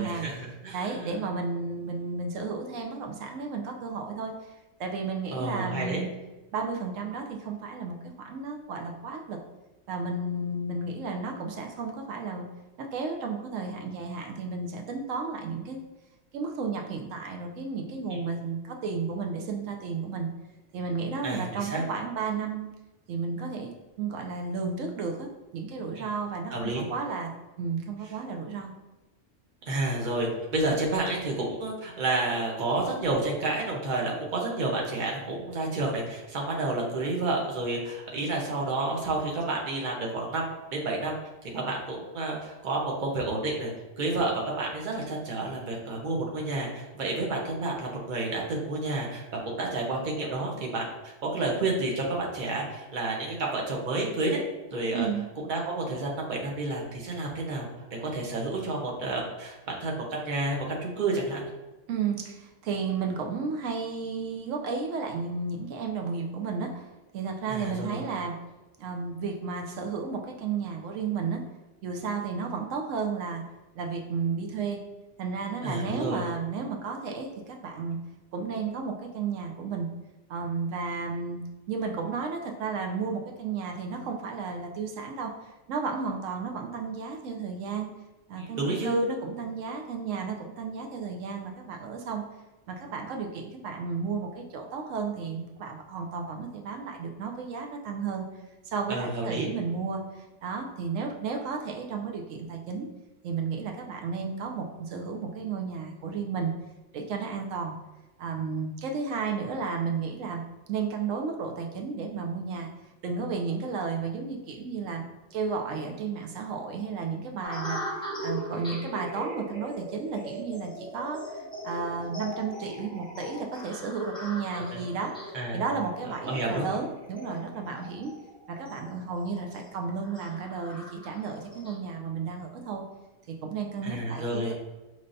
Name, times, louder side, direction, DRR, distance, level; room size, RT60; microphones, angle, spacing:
voice 1, 0.0-1.2 5.3-6.0 18.1-18.2 21.2-21.8 26.0-26.1 26.5-26.8 29.7-40.4 40.7-41.1 41.4-43.7 44.0-50.8 51.3-54.4 54.7-55.1 55.4-57.7 58.0-61.4 67.5-68.0 75.6-76.3 88.3-88.9 98.9-99.5 124.5-124.8 125.3-125.6 126.2-126.7 133.8-134.5, right 2 dB, 45° right, -2 dB, 0.9 m, -30 dB
voice 2, 0.7-4.5 4.8-6.1 6.5-9.4 9.9-12.5 12.8-15.8 16.3-20.3 20.7-22.7 23.1-28.7 54.9-55.2 61.9-66.9 67.1-68.4 68.8-71.4 71.8-74.8 75.2-78.0 78.3-79.9 80.3-81.4 81.7-87.9 88.3-92.2 92.7-98.2 98.6-102.9 103.2-106.5 106.9-107.7 108.2-110.4 110.7-112.7 113.0-115.0 115.3-128.1 128.5-132.8 133.3-134.5, right 5 dB, 85° right, 3 dB, 1.0 m, -33 dB
sound 1, 117.4-131.8, equal, 5° left, 0.6 m, -40 dB
5.3 x 3.2 x 2.6 m, 1.1 s
omnidirectional pair, 1.3 m